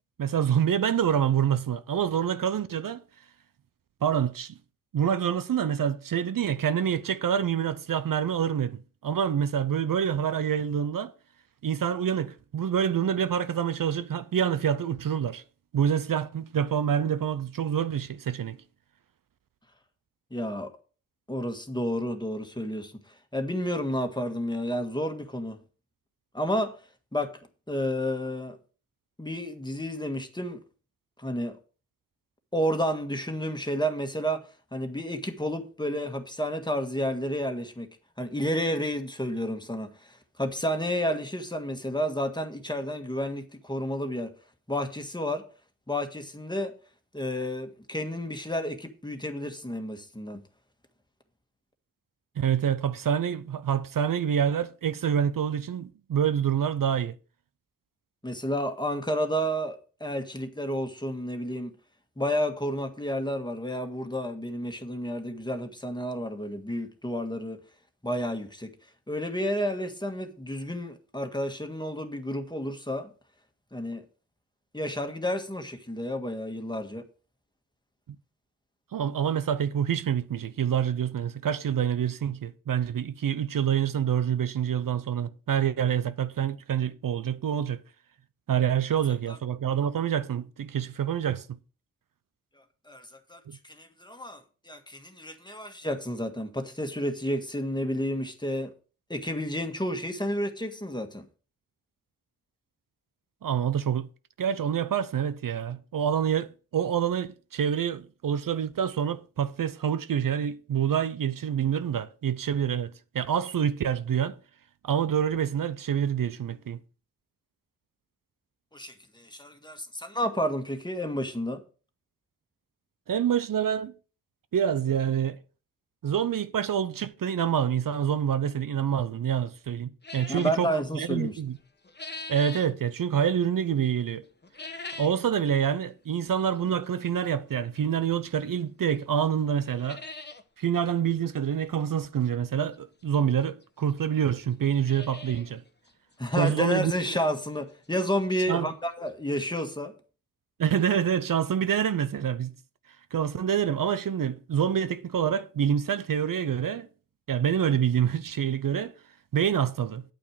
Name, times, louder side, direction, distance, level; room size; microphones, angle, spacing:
voice 1, 0.2-3.0 4.0-4.6 4.9-11.1 11.6-15.4 15.7-18.6 52.4-57.1 78.9-87.8 88.5-91.5 93.5-93.6 103.4-104.1 104.4-114.4 114.8-116.8 123.1-123.9 124.5-125.4 126.0-131.6 132.3-134.2 135.0-140.0 140.6-145.6 146.4-146.9 148.5-148.7 150.6-152.5 153.1-156.9 157.3-158.9 159.3-160.0, right 8 dB, 75° right, 0.6 m, -27 dB
voice 2, 20.3-20.7 21.3-25.6 26.3-26.7 27.1-27.3 27.7-28.5 29.2-30.6 31.2-31.6 32.5-34.4 34.7-37.9 38.2-44.3 44.7-45.4 45.9-46.7 47.1-50.4 58.2-61.7 62.2-67.6 68.0-68.7 69.1-73.1 73.7-74.0 74.7-77.0 89.3-89.4 92.9-98.7 99.1-101.2 118.7-121.6 130.3-131.4 146.2-149.9, equal, 15° left, 1.6 m, -31 dB
sound 1, 130.0-130.6 131.6-132.7 134.4-135.2 135.6-135.7 136.6-136.7 138.3-138.4 138.9-139.0 139.2-139.3 139.6-140.4 140.8-140.9 141.1-141.2 142.7-142.8 143.6-143.7 143.9-144.0 144.5-145.5 145.9-146.0 146.5-146.6 147.0-147.1 148.8-148.9 149.1-149.2 149.6-149.7, left 3 dB, 30° left, 1.1 m, -41 dB
8.9 x 8.7 x 4.8 m
wide cardioid pair, 75°, 33 cm